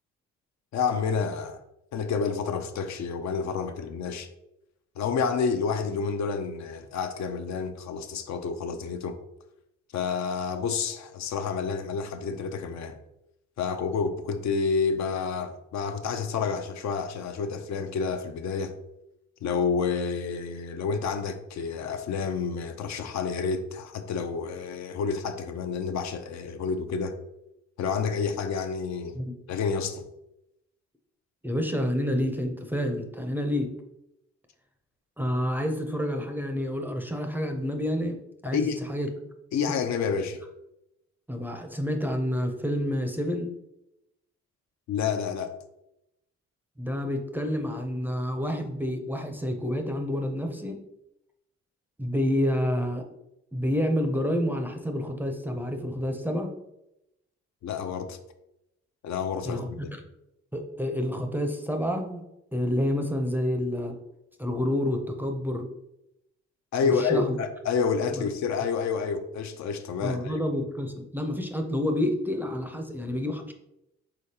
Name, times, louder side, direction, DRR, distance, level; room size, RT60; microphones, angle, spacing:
voice 1, 0.7-1.6 1.9-4.3 5.0-9.2 9.9-12.9 13.6-18.7 19.4-27.1 27.8-29.2 29.5-30.0 38.5-38.8 39.5-40.4 44.9-45.5 57.6-58.2 59.0-59.6 66.7-70.3, left 5 dB, 65° left, 7 dB, 0.5 m, -29 dB
voice 2, 31.4-33.7 35.2-39.1 41.3-43.5 46.8-50.8 52.0-53.1 53.5-56.5 59.4-59.9 60.5-62.2 62.5-63.9 64.4-65.7 66.8-67.3 68.1-68.3 70.0-73.5, equal, 5° right, 4 dB, 0.5 m, -29 dB
5.0 x 3.8 x 2.8 m, 0.86 s
cardioid pair, 90°, 30 cm